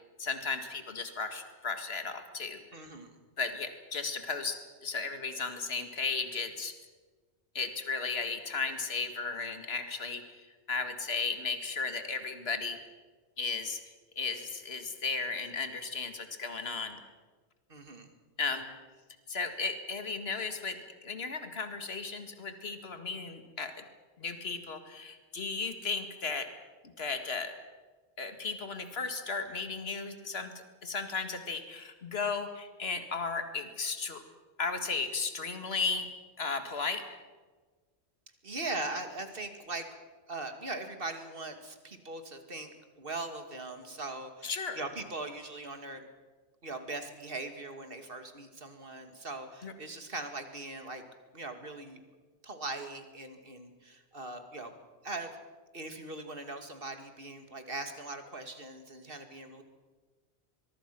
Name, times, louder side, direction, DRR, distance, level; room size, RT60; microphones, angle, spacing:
voice 1, 0.2-2.6 3.4-6.7 7.5-12.8 13.4-17.0 18.4-18.7 19.3-23.8 24.2-26.5 27.0-27.5 28.2-30.5 30.8-34.2 34.6-36.1 36.4-37.0 44.4-44.8 49.6-49.7, left 4 dB, 65° left, 7 dB, 2.2 m, -35 dB
voice 2, 2.7-3.1 17.7-18.1 38.4-39.9 40.3-42.7 43.0-46.0 46.6-51.0 51.3-52.0 52.4-54.7 55.0-55.3 55.7-59.6, right 2 dB, 55° right, 6 dB, 2.6 m, -40 dB
24.0 x 22.5 x 6.1 m, 1.3 s
omnidirectional pair, 1.1 m